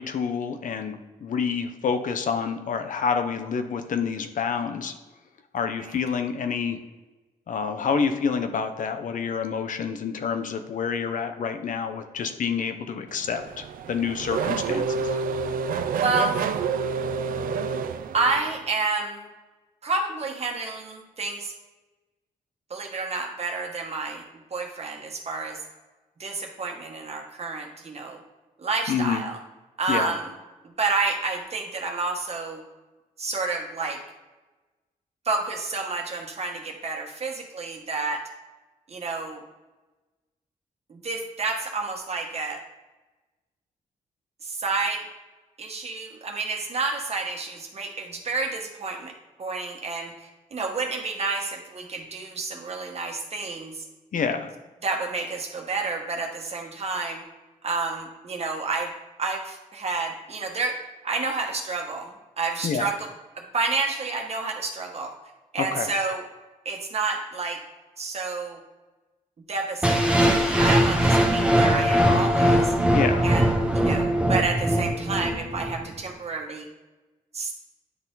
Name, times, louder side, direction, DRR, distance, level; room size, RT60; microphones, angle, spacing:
voice 1, 0.0-4.9 5.5-6.8 7.5-15.2 28.9-29.2 29.9-30.1 54.1-54.5 62.6-62.9 65.6-65.9 72.9-73.3, left 6 dB, 65° left, 8 dB, 0.7 m, -28 dB
Race car auto racing / Accelerating revving vroom, 13.1-18.7, right 6 dB, 80° right, 0.5 m, -28 dB
voice 2, 16.0-16.6 18.1-19.3 19.8-21.5 22.7-25.6 26.2-28.2 28.6-29.4 29.8-30.3 30.6-32.6 33.2-34.0 35.2-38.2 38.9-39.4 40.9-42.6 44.4-45.0 45.6-49.1 49.4-53.9 54.8-57.2 57.6-58.9 59.2-63.1 63.4-65.1 65.5-66.2 66.6-67.6 68.0-68.6 69.5-72.7 73.2-76.7 77.3-77.5, right 3 dB, 50° right, 2 dB, 1.4 m, -29 dB
sound 1, 69.8-75.8, equal, 5° right, 1.0 m, -21 dB
9.5 x 4.1 x 4.0 m, 1.2 s
cardioid pair, 75°, 14 cm